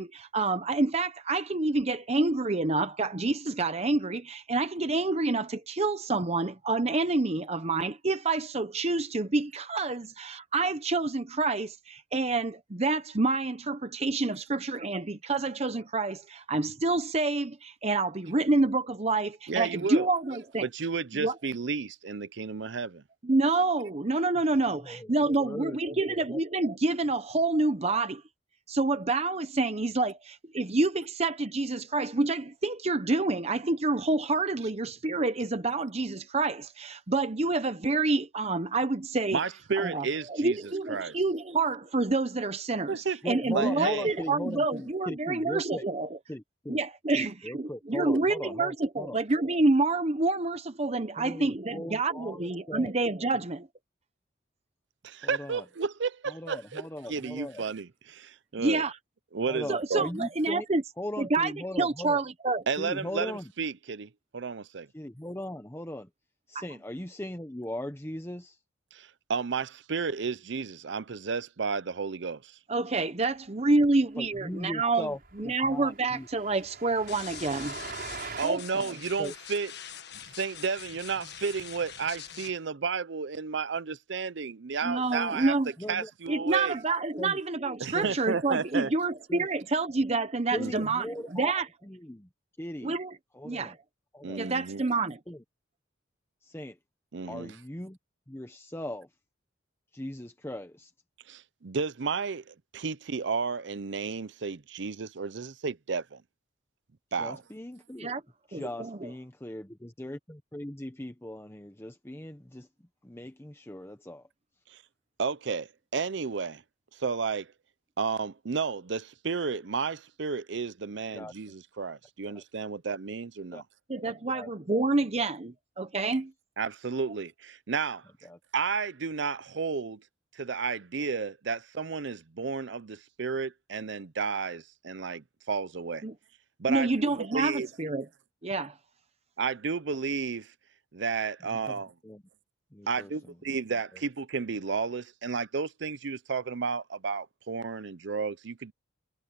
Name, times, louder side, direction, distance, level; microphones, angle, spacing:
voice 1, 0.0-20.7 21.2-21.3 23.2-28.2 28.7-39.4 39.8-46.2 46.7-53.7 58.6-59.0 59.7-60.8 61.2-62.6 66.5-66.6 72.7-75.1 75.4-77.8 78.4-78.8 84.8-85.7 86.3-91.7 92.8-93.1 93.4-93.8 94.4-95.2 108.0-108.2 108.5-109.1 123.9-126.3 136.0-136.1 136.7-138.1 138.4-138.7, right 3 dB, 35° right, 0.8 m, -28 dB
voice 2, 19.5-20.1 20.6-23.0 39.3-40.6 40.9-41.1 42.9-43.2 43.5-44.1 55.0-58.8 59.3-60.1 62.7-64.9 68.9-72.6 78.4-79.7 80.3-85.5 85.9-86.8 87.8-88.9 90.6-90.9 94.2-94.8 97.1-97.5 101.3-106.2 107.1-107.4 114.7-114.8 115.2-116.6 116.9-117.5 118.0-123.6 126.6-128.1 128.5-130.0 130.3-136.0 136.6-137.7 139.4-140.5 140.9-141.9 142.9-148.7, right 5 dB, 65° right, 0.6 m, -32 dB
voice 3, 24.8-26.4 43.2-45.8 46.3-46.8 47.1-49.2 51.2-52.9 55.2-55.6 56.3-57.6 59.5-60.7 61.0-62.2 62.8-63.4 64.9-66.1 66.5-68.6 74.2-76.3 79.2-79.3 85.8-86.1 87.2-87.4 87.9-88.1 89.3-89.5 90.5-91.5 91.8-92.3 92.6-93.0 93.3-93.8 94.1-94.4 95.3-95.4 96.4-96.8 97.3-98.0 98.3-99.1 99.9-100.9 107.2-108.1 108.5-112.7 113.0-114.2 121.1-121.3 122.2-122.4 123.5-123.6 124.0-124.5 125.2-125.3 128.2-128.4 141.4-142.2 142.7-143.1, left 1 dB, 10° left, 0.9 m, -39 dB
Train, 73.9-74.0 74.2-74.4 74.6-74.7 75.1-78.5, right 4 dB, 50° right, 6.5 m, -42 dB
sound 1, 77.1-82.5, left 10 dB, 55° left, 1.5 m, -44 dB
head